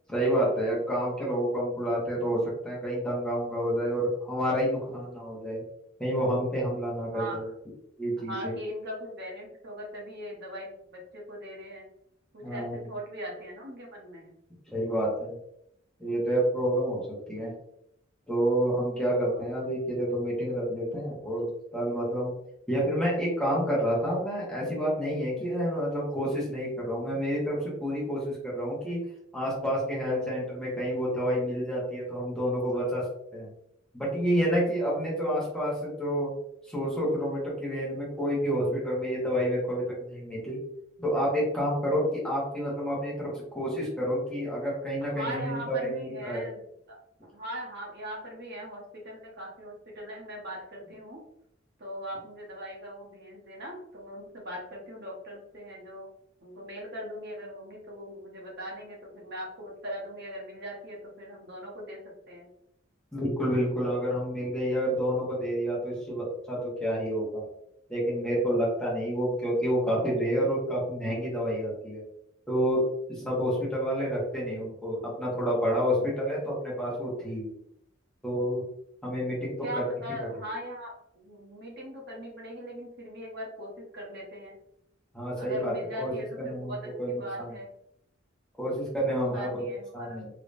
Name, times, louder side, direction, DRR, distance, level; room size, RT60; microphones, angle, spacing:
voice 1, 0.1-5.6 6.0-7.5 8.0-8.3 12.4-12.7 14.7-15.3 16.0-17.0 17.3-17.5 18.3-22.3 22.7-29.0 29.3-33.0 33.3-33.5 33.9-36.3 36.7-40.6 41.0-46.4 63.1-67.4 67.9-72.0 72.5-72.8 73.1-77.5 78.2-78.6 79.0-79.5 85.1-85.7 86.0-86.1 86.4-87.5 88.6-89.7 89.9-90.3, equal, 5° left, -6 dB, 1.1 m, -29 dB
voice 2, 7.1-7.5 8.2-11.9 12.3-14.3 19.2-19.4 45.0-46.6 46.9-47.0 47.3-51.2 51.8-56.1 56.4-62.0 62.3-62.5 79.6-84.5 85.4-87.7 89.1-90.2, equal, 55° right, -2 dB, 1.0 m, -40 dB
3.3 x 2.9 x 2.6 m, 0.77 s
head